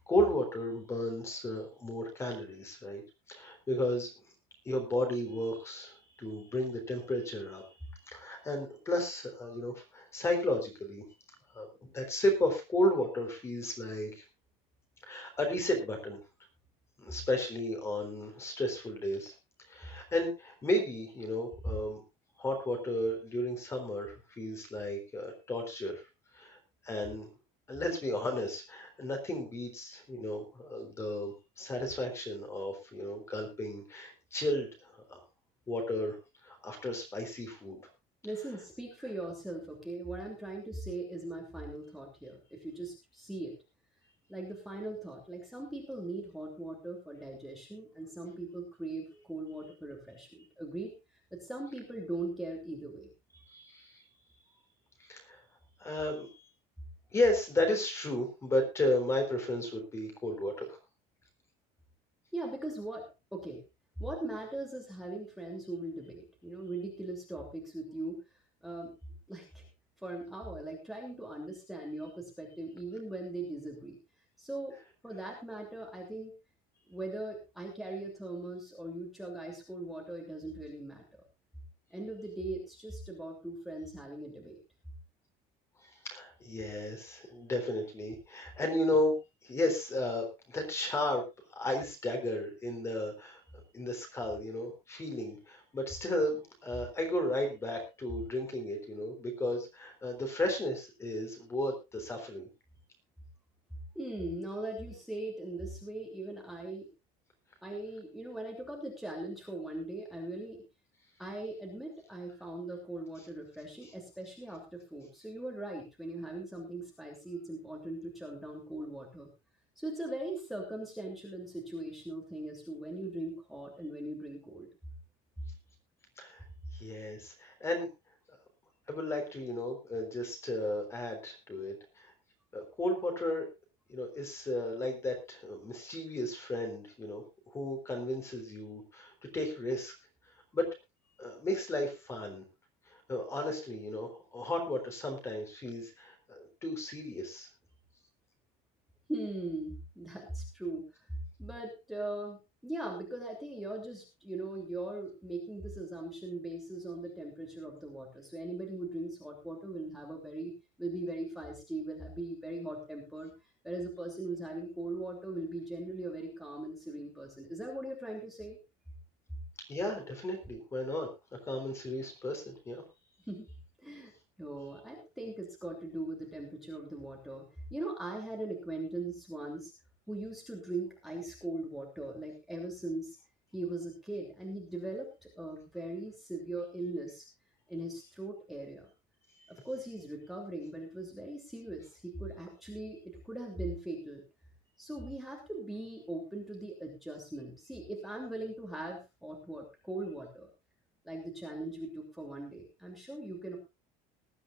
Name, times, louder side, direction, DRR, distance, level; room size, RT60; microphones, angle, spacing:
voice 1, 0.1-3.0 3.3-4.1 4.7-7.7 7.9-11.0 11.5-14.2 15.0-16.2 17.0-19.3 19.7-22.0 22.4-26.0 26.3-26.6 26.8-27.3 27.7-35.2 35.7-36.2 36.4-37.8 53.5-54.0 55.1-55.4 55.8-56.5 57.1-60.8 85.8-89.1 89.4-91.2 91.5-93.4 93.7-102.5 126.2-126.4 126.7-127.9 128.9-132.1 132.5-133.5 133.9-137.2 137.5-139.9 140.5-140.7 141.2-142.4 143.1-147.5 169.7-171.1 171.5-172.8, left 1 dB, 15° left, 5 dB, 3.6 m, -34 dB
voice 2, 38.2-43.6 44.3-50.9 51.3-53.1 62.3-63.6 64.0-68.2 68.6-68.9 69.3-69.6 70.0-74.0 74.4-74.8 75.0-76.3 76.9-81.2 81.9-84.6 103.9-106.9 107.6-110.6 111.2-119.3 119.8-124.7 149.1-150.8 151.4-160.5 160.8-163.3 163.6-168.6 173.3-173.5 173.8-174.1 174.4-177.4 177.7-179.7 180.1-183.2 183.5-187.3 187.7-188.9 189.5-194.2 194.8-200.5 201.0-203.6, right 2 dB, ahead, -1 dB, 3.0 m, -40 dB
20.0 x 12.5 x 2.5 m, 0.25 s
cardioid pair, 170°, 17 cm